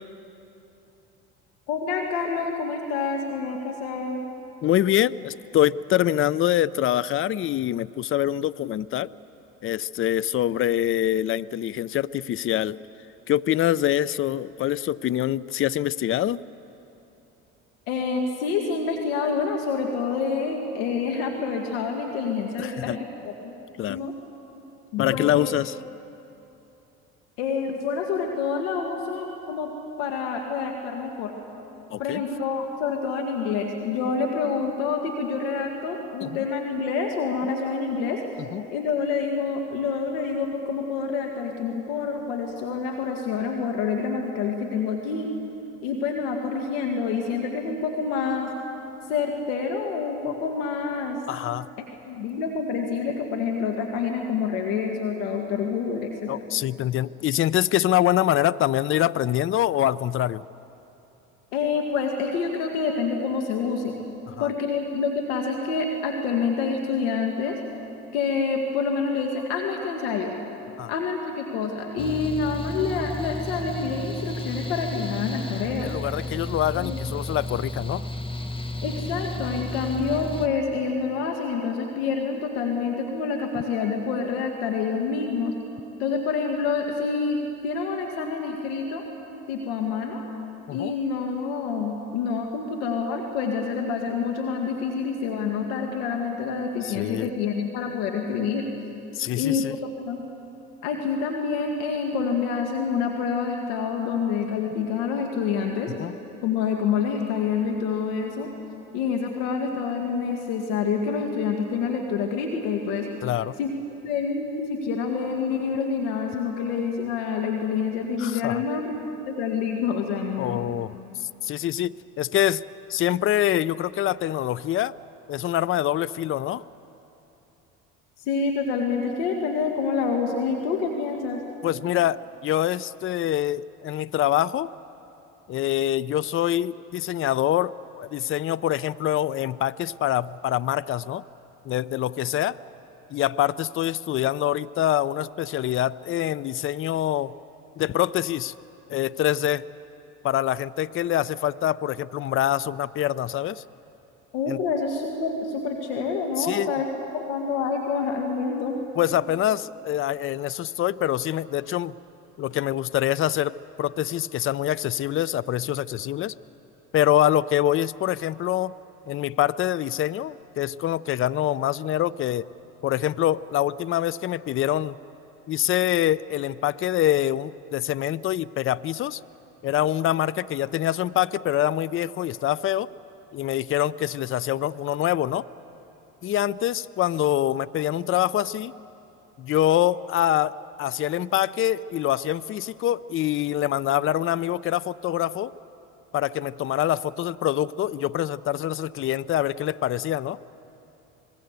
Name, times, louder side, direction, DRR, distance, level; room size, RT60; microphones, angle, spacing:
voice 1, 1.7-4.2 17.9-23.5 23.9-24.1 24.9-25.5 27.4-29.7 30.0-31.3 32.0-38.2 38.7-45.3 45.8-48.5 49.1-51.2 52.1-56.3 61.5-63.9 64.4-67.6 68.1-70.4 70.9-75.9 76.8-77.0 78.8-85.5 86.0-89.0 89.5-90.2 90.7-98.6 99.4-99.8 100.0-100.2 100.8-105.9 106.4-108.5 108.9-113.1 113.6-113.7 114.0-119.0 119.2-120.6 128.2-131.4 154.3-156.9 157.1-158.8, left 5 dB, 80° left, 3 dB, 2.0 m, -27 dB
voice 2, 4.6-9.1 9.6-12.8 13.3-16.4 22.6-23.0 23.8-24.0 25.0-25.8 31.9-32.2 36.2-36.3 38.5-38.7 51.3-51.7 56.3-60.4 64.3-64.5 70.8-70.9 75.8-78.1 90.7-90.9 96.8-97.3 99.1-99.8 106.0-106.2 113.2-113.6 118.2-118.6 120.4-120.9 121.4-122.6 122.9-124.9 125.3-126.6 131.6-134.7 135.5-141.2 141.7-142.6 143.1-147.3 147.8-148.5 148.9-149.6 150.2-153.6 154.5-154.6 156.4-156.7 159.0-161.9 162.4-166.3 166.9-168.7 169.1-172.5 172.8-175.0 175.5-179.2 179.6-182.9 183.3-185.5 186.2-188.7 189.4-190.5 190.8-195.5 196.1-200.4, left 12 dB, 45° left, 19 dB, 0.6 m, -25 dB
Mechanical fan, 72.0-80.5, left 1 dB, 15° left, 1.5 m, -33 dB
26.5 x 21.0 x 8.2 m, 2.9 s
hypercardioid pair, 70°, 30 cm